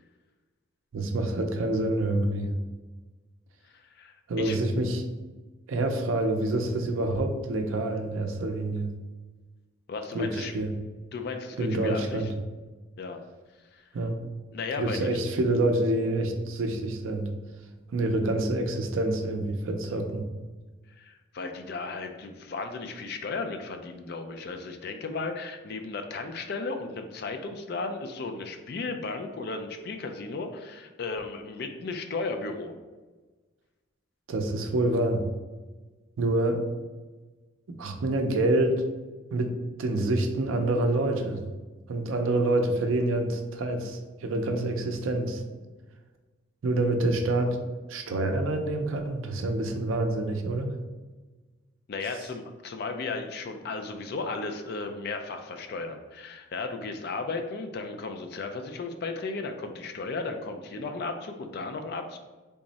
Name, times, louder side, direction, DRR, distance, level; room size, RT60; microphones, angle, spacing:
voice 1, 0.9-2.5 4.3-5.0 5.7-8.9 10.1-10.7 11.6-12.3 13.9-14.2 14.8-17.3 17.9-20.3 34.3-35.2 36.2-36.6 37.8-38.8 39.3-41.4 41.9-45.4 46.6-47.6 47.9-50.8, right 2 dB, 70° right, 5 dB, 0.4 m, -27 dB
voice 2, 3.9-4.6 9.9-10.5 11.1-12.2 13.0-13.2 13.7-13.8 14.5-15.1 21.0-32.8 51.9-62.2, left 3 dB, 50° left, 6 dB, 0.3 m, -35 dB
3.5 x 2.0 x 3.9 m, 1.3 s
head